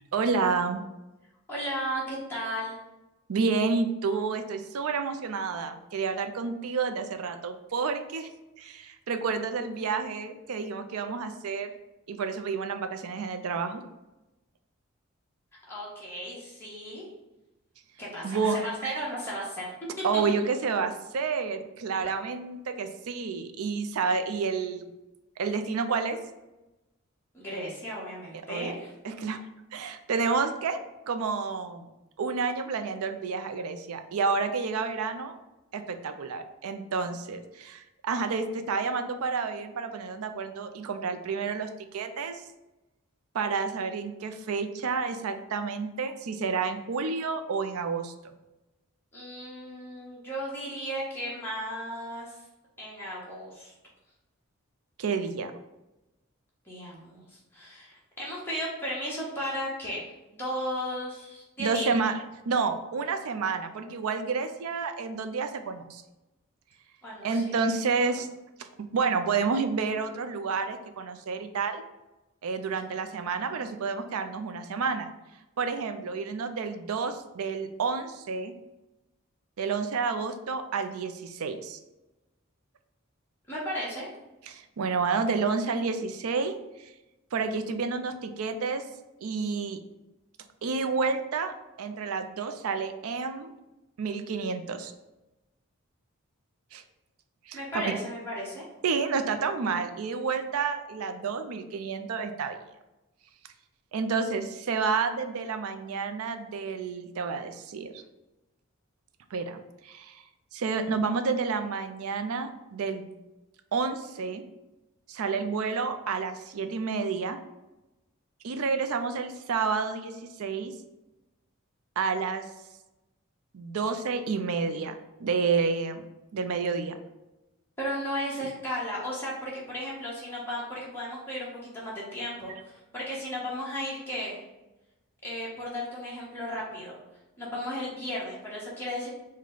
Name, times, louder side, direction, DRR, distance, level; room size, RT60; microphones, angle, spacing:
voice 1, 0.1-0.8 3.3-8.3 8.6-11.7 12.1-13.8 18.2-18.9 20.0-24.8 25.4-26.2 28.5-28.7 29.0-29.4 29.7-30.8 31.1-31.9 32.2-35.4 35.7-42.4 43.3-48.1 55.0-55.5 61.6-62.1 62.5-66.0 67.2-68.3 68.8-71.8 72.4-75.1 75.6-78.5 79.6-81.8 84.5-86.9 87.3-88.8 89.2-89.8 90.6-93.5 94.0-94.9 96.7-96.8 97.5-98.0 98.8-102.6 103.9-108.0 109.3-110.2 110.5-113.1 113.7-114.4 115.1-117.4 118.4-120.7 122.0-122.4 123.5-126.1 126.3-127.0 128.4-128.5, right 5 dB, 85° right, 8 dB, 0.4 m, -30 dB
voice 2, 1.5-2.8 15.7-17.1 18.0-19.7 20.0-20.2 27.3-28.9 49.1-52.4 52.8-53.7 56.6-60.0 60.3-61.9 67.0-67.5 83.5-84.1 97.5-98.6 127.8-134.4 135.2-137.0 137.4-139.1, equal, 10° left, -6 dB, 1.1 m, -35 dB
4.8 x 2.2 x 3.8 m, 1.0 s
head